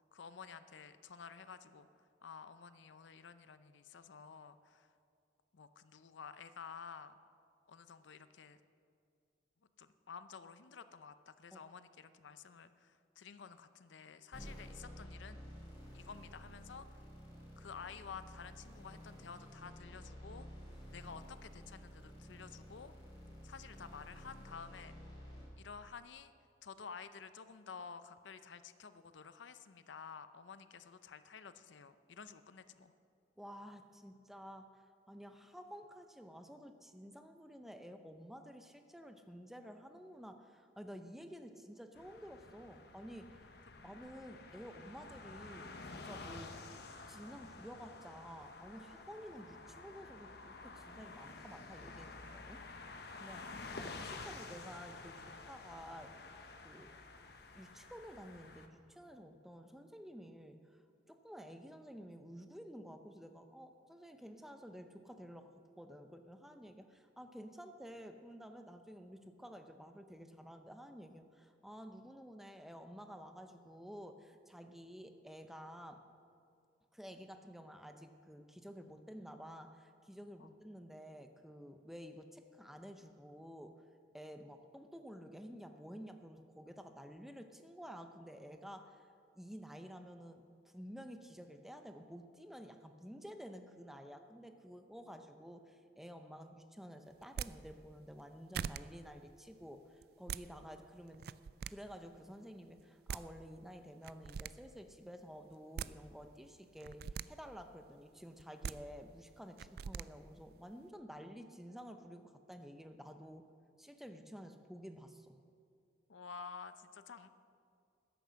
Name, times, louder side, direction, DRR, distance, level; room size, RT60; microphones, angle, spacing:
voice 1, 0.1-1.9 2.2-4.9 5.5-7.1 7.7-8.6 9.8-15.4 15.9-17.0 17.6-20.5 20.9-22.9 23.4-25.0 25.6-26.3 26.6-32.9 43.7-44.0 80.4-80.5 116.1-117.3, left 6 dB, 85° left, 12 dB, 0.6 m, -51 dB
sound 1, 14.3-25.4, equal, 20° left, 4.2 m, -52 dB
voice 2, 33.4-43.5 43.8-46.6 47.1-52.6 53.2-56.2 56.6-57.0 57.5-60.8 61.1-76.0 76.9-83.8 84.1-89.1 89.3-101.3 101.6-113.4 113.8-115.4, equal, ahead, 6 dB, 0.6 m, -52 dB
sound 2, 41.9-58.7, left 3 dB, 60° left, 1.0 m, -51 dB
pen cap, 97.2-97.5 98.2-98.3 98.5-98.8 100.0-100.4 101.1-101.7 102.8-102.9 103.1-103.2 104.0-104.5 105.5-105.9 106.8-107.3 108.4-108.7 109.6-110.0, right 7 dB, 55° right, 0.3 m, -41 dB
14.0 x 10.5 x 6.3 m, 2.3 s
head